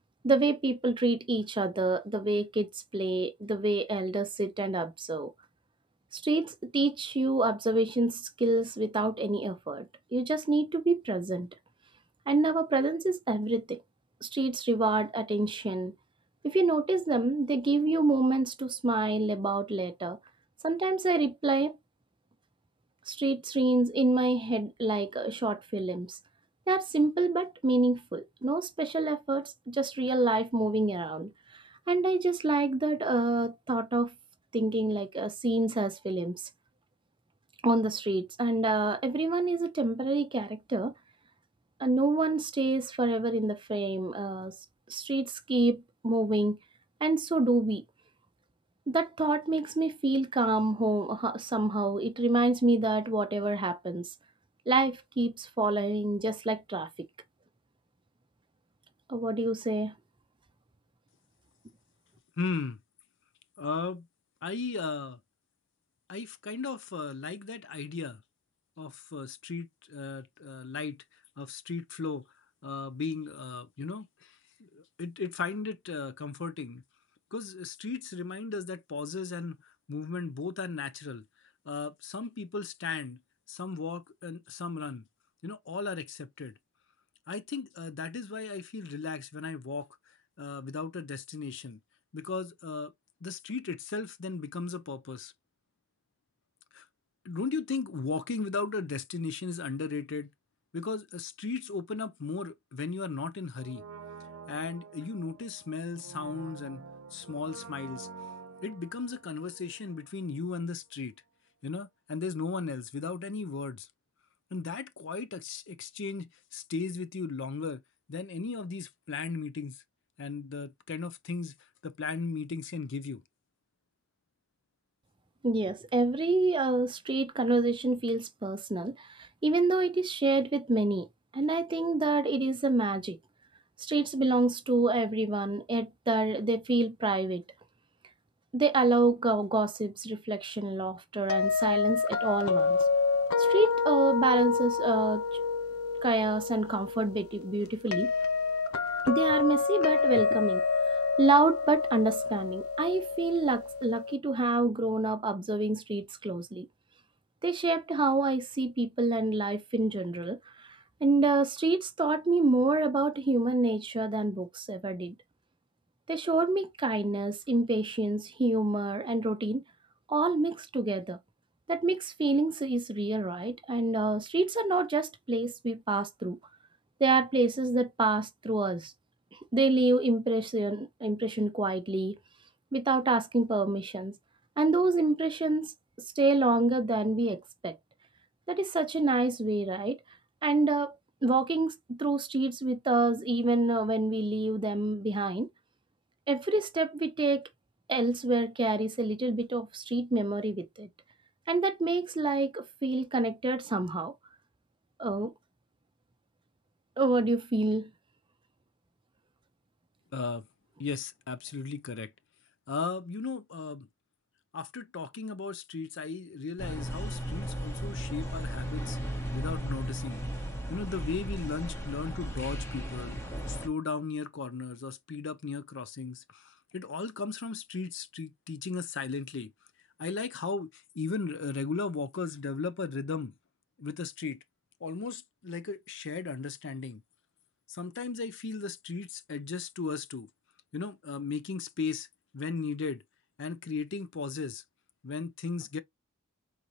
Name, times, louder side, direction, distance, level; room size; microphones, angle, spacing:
voice 1, 0.2-5.3 6.1-11.5 12.3-13.8 14.2-15.9 16.4-20.2 20.6-21.8 23.1-26.2 26.7-34.1 34.5-36.4 37.6-40.9 41.8-44.5 44.9-46.6 47.0-47.8 48.9-54.1 54.7-56.9 59.1-59.9 125.4-131.1 131.3-133.2 133.8-137.4 138.5-142.8 143.4-145.4 146.0-148.1 149.0-150.6 150.9-156.7 157.4-165.1 166.1-169.6 170.1-171.2 171.7-176.4 177.0-178.9 179.5-182.2 182.7-184.2 184.6-185.7 186.2-187.8 188.5-190.0 190.4-195.5 196.3-197.5 197.9-200.9 201.5-204.1 205.0-205.3 207.0-207.9, right 2 dB, 20° right, 0.6 m, -27 dB
voice 2, 62.4-62.8 63.6-64.1 64.4-65.2 66.1-68.2 68.8-71.0 71.4-72.2 72.6-76.8 77.3-81.2 81.7-83.2 83.5-85.0 85.4-86.5 87.3-89.9 90.4-91.8 92.1-92.9 93.2-95.3 96.7-96.8 97.2-100.3 100.7-103.8 104.5-106.8 107.1-108.1 108.6-111.1 111.6-113.9 114.5-117.8 118.1-119.8 120.2-121.6 121.8-123.2 210.1-210.5 210.8-212.1 212.7-213.9 214.5-219.0 219.3-220.2 220.7-223.2 223.5-229.5 230.0-233.3 233.8-234.4 234.8-237.0 237.7-240.3 240.7-242.1 242.3-243.0 243.4-244.6 245.0-245.8, left 4 dB, 55° left, 0.5 m, -36 dB
Brass instrument, 103.5-110.4 110.7-110.8, right 5 dB, 75° right, 0.7 m, -48 dB
sound 1, 141.3-154.2, left 5 dB, 90° left, 0.9 m, -28 dB
sound 2, 216.6-223.7, right 1 dB, 10° left, 1.0 m, -35 dB
4.0 x 4.0 x 3.0 m
head